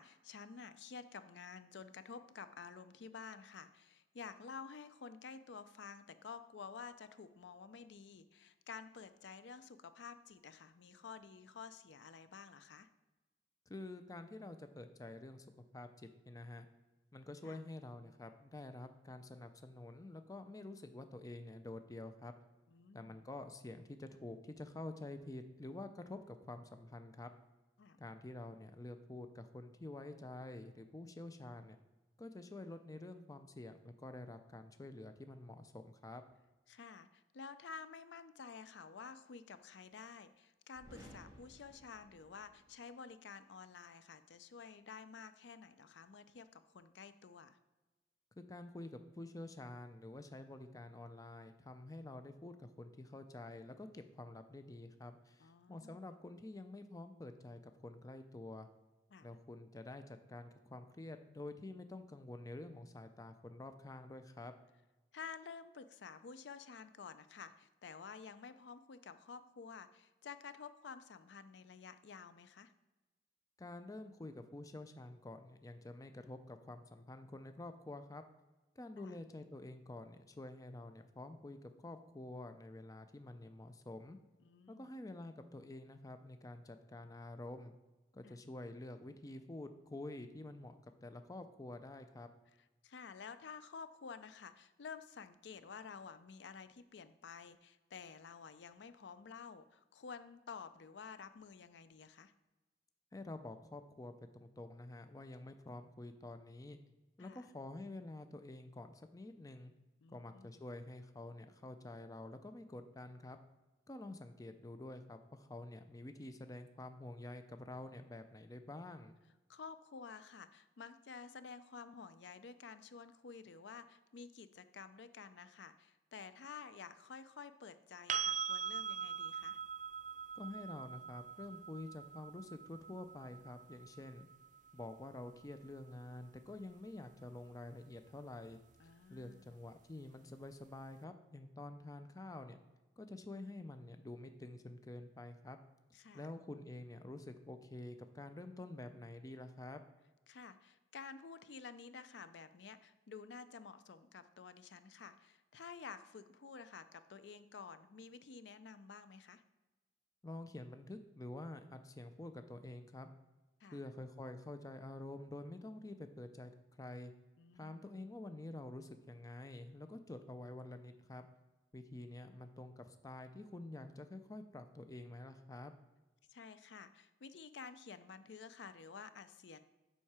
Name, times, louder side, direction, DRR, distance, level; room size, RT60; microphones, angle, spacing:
voice 1, 0.0-12.9 17.4-17.6 22.7-23.2 27.8-28.0 36.7-47.6 55.4-56.1 59.1-59.3 65.1-72.7 79.0-79.2 84.4-84.9 88.2-88.4 92.8-102.3 107.2-107.5 110.0-110.6 119.5-129.6 138.8-139.5 145.9-146.3 150.3-159.4 163.6-163.8 167.4-167.9 176.3-179.6, left 5 dB, 75° left, 12 dB, 0.5 m, -52 dB
voice 2, 13.7-15.5 15.7-16.7 17.1-22.3 22.9-27.3 28.0-31.8 32.2-36.2 48.4-58.7 59.2-64.5 73.6-78.2 78.8-84.2 84.7-87.7 88.1-92.3 103.1-106.8 107.2-109.7 110.1-113.4 113.9-119.1 130.4-134.3 134.7-138.6 139.1-142.6 143.0-145.6 146.1-149.8 160.2-163.1 163.7-166.5 166.8-167.1 167.5-171.3 171.7-175.7, left 2 dB, 20° left, 8 dB, 0.5 m, -49 dB
sound 1, 40.7-42.7, equal, 20° right, 2.4 m, -58 dB
sound 2, 128.1-135.9 138.7-138.8, right 7 dB, 45° right, 0.4 m, -43 dB
7.2 x 5.6 x 4.8 m, 1.1 s
head